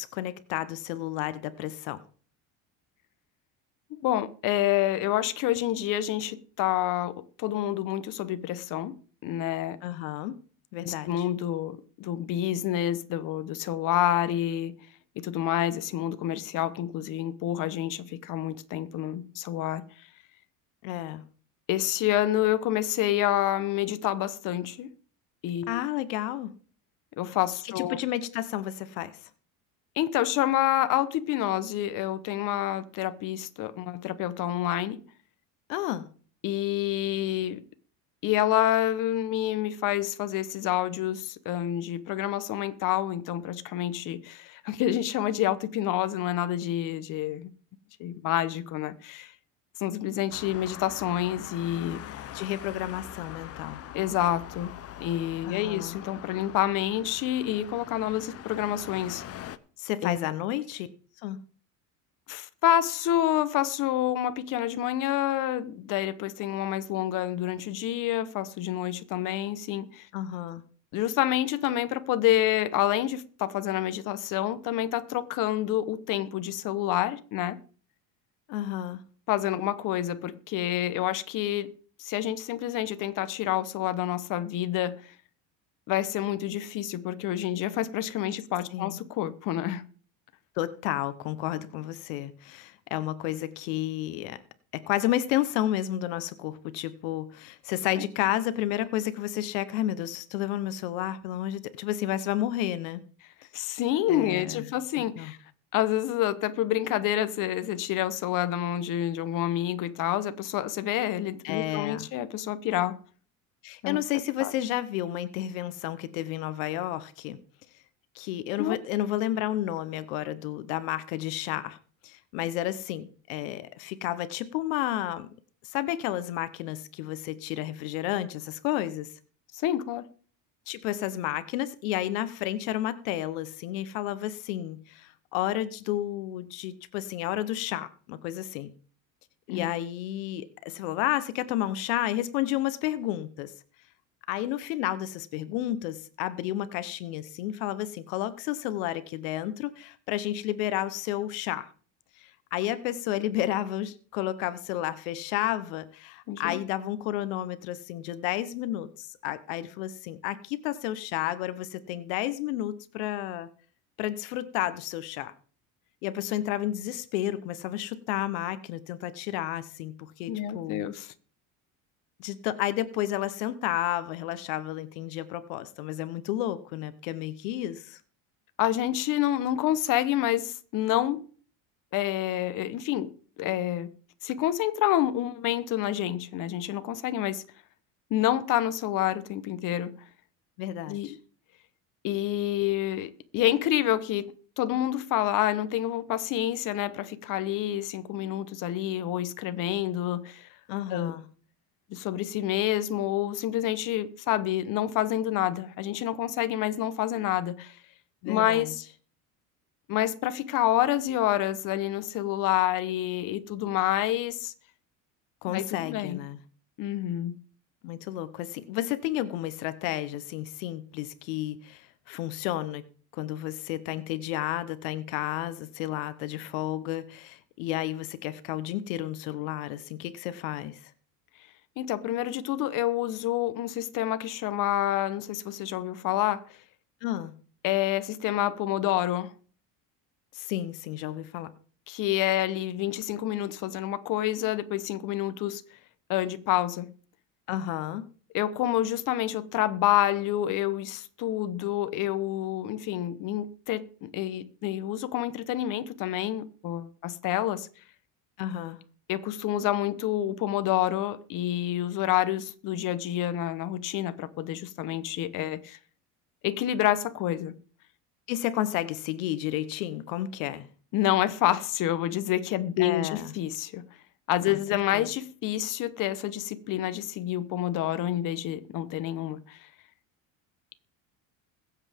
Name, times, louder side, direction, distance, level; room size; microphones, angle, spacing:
voice 1, 0.0-2.0 9.8-10.4 10.7-11.3 20.8-21.2 25.7-26.5 27.6-29.3 35.7-36.1 52.3-53.8 55.5-56.0 59.8-60.9 61.2-61.4 70.1-70.6 78.5-79.1 88.7-89.0 90.6-94.4 94.7-103.1 104.1-105.3 111.4-112.1 113.6-117.4 118.1-121.8 122.0-125.3 125.6-129.1 130.7-138.7 139.5-143.5 144.3-151.7 152.2-163.5 164.0-165.3 166.0-170.8 172.2-178.0 190.6-191.2 200.7-201.3 208.2-208.7 215.4-216.4 217.8-222.8 223.1-230.9 237.0-237.3 240.3-241.5 247.5-248.0 258.4-258.8 268.3-270.7 272.8-273.3 274.5-275.1, left 14 dB, 85° left, 1.1 m, -31 dB
voice 2, 3.9-8.9 9.2-9.8 10.8-14.8 15.2-20.1 21.7-24.9 25.4-25.8 27.2-28.0 30.0-35.0 36.4-37.6 38.2-47.5 48.0-49.3 49.8-52.0 53.9-59.2 60.0-60.2 62.3-70.1 70.9-77.6 79.3-85.1 85.9-89.8 103.5-105.4 105.7-113.0 113.8-114.0 114.4-114.5 118.6-118.8 129.5-130.1 139.5-139.7 156.3-156.6 170.3-171.1 178.6-181.3 181.9-183.1 183.4-183.9 184.2-187.4 188.1-190.0 190.9-191.2 192.0-200.5 200.9-201.1 201.9-207.8 208.3-208.8 209.9-214.5 215.5-216.2 216.8-217.4 231.8-236.4 237.6-239.3 241.9-245.6 246.1-246.9 248.3-257.7 259.1-265.8 266.4-267.5 270.9-273.9 274.3-279.6, left 13 dB, 55° left, 1.1 m, -28 dB
Traffic noise roadway noise, 50.3-59.6, left 12 dB, 40° left, 0.8 m, -43 dB
21.5 x 8.0 x 3.6 m
cardioid pair, 125°, 39 cm